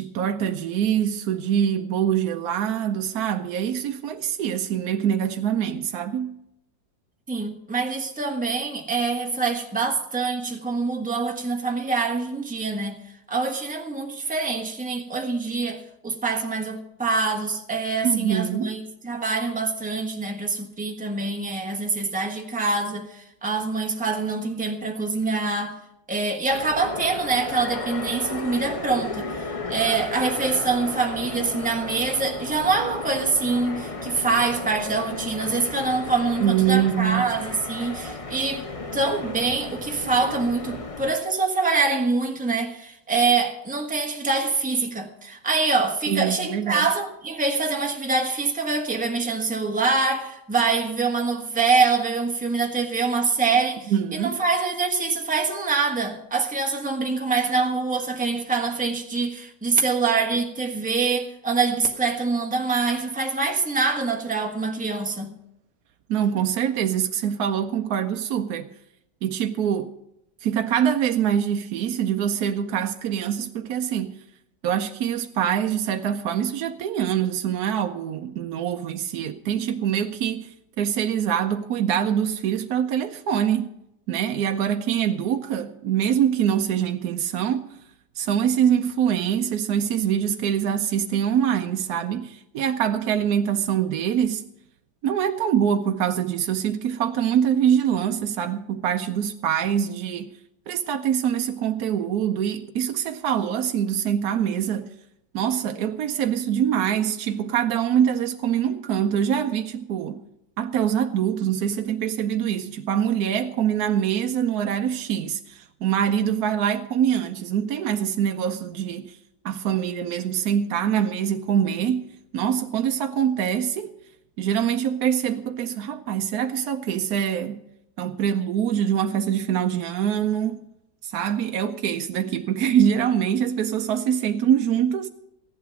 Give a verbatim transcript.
torta disso, de bolo gelado, sabe? E aí isso influencia, assim, meio que negativamente, sabe? Sim, mas isso também é, reflete bastante como mudou a rotina familiar hoje em dia, né? A rotina é muito diferente, que nem hoje em dia os pais são mais ocupados, é, assim, as Uhum. mães trabalham bastante, né, para suprir também é, as necessidades de casa, as mães quase não têm tempo para cozinhar, é, e acaba tendo, né, aquela dependência de comida pronta. É, a refeição em família, assim, na mesa, já não é uma coisa assim que faz parte da rotina. Às vezes cada um come um canto da Uhum. casa, assim. E também o que falta muito, por as pessoas trabalharem muito, né? É, não tem atividade física. Aí, ó, fica, Sim, chega em verdade. casa, em vez de fazer uma atividade física, vai o quê? Vai mexer no celular, vai ver uma novela, vai ver um filme na T V, uma série, e não Uhum. faz exercício, faz nada. As crianças não brincam mais na rua, só querem ficar na frente de, de celular, de T V, andar de bicicleta não anda mais, não faz mais nada natural para uma criança. Não, com certeza, isso que você falou, eu concordo super. E, tipo, fica cada vez mais difícil de você educar as crianças, porque, assim, eu acho que os pais, de certa forma, isso já tem anos, isso não é algo novo em si. Tem, tipo, meio que terceirizado o cuidado dos filhos para o telefone, né? E agora quem educa, mesmo que não seja a intenção, são esses influencers, são esses vídeos que eles assistem online, sabe? E acaba que a alimentação deles não é tão boa por causa disso. Eu sinto que falta muita vigilância, sabe, por parte dos pais de prestar atenção nesse conteúdo. E isso que você falou, assim, do sentar à mesa, nossa, eu percebo isso demais. Tipo, cada um muitas vezes come num canto. Eu já vi, tipo, até os adultos, não sei se você tem percebido isso. Tipo, a mulher come na mesa no horário X, o marido vai lá e come antes. Não tem mais esse negócio de a família mesmo sentar na mesa e comer. Nossa, quando isso acontece. Geralmente eu percebo que eu penso, rapaz, será que isso é o quê? Isso é, é um prelúdio de uma festa de final de ano, sabe? É o quê isso daqui? Porque geralmente as pessoas só se sentam juntas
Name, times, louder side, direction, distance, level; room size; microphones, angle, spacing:
voice 1, 0.0-6.4 18.0-18.8 36.4-37.2 46.1-46.9 53.9-54.4 66.1-68.7 69.2-69.9 70.4-74.2 74.6-83.7 84.1-87.8 88.2-94.4 95.0-100.3 100.7-104.9 105.3-110.3 110.6-119.2 119.4-123.9 124.4-127.7 128.0-130.6 131.0-135.1, right 9 dB, 70° right, 1.1 m, -24 dB
voice 2, 7.3-13.0 13.3-25.7 26.1-38.6 38.9-65.3, right 4 dB, 5° right, 1.3 m, -25 dB
sound 1, 26.5-41.1, left 3 dB, 30° left, 0.7 m, -34 dB
15.5 x 11.5 x 6.0 m
omnidirectional pair, 1.9 m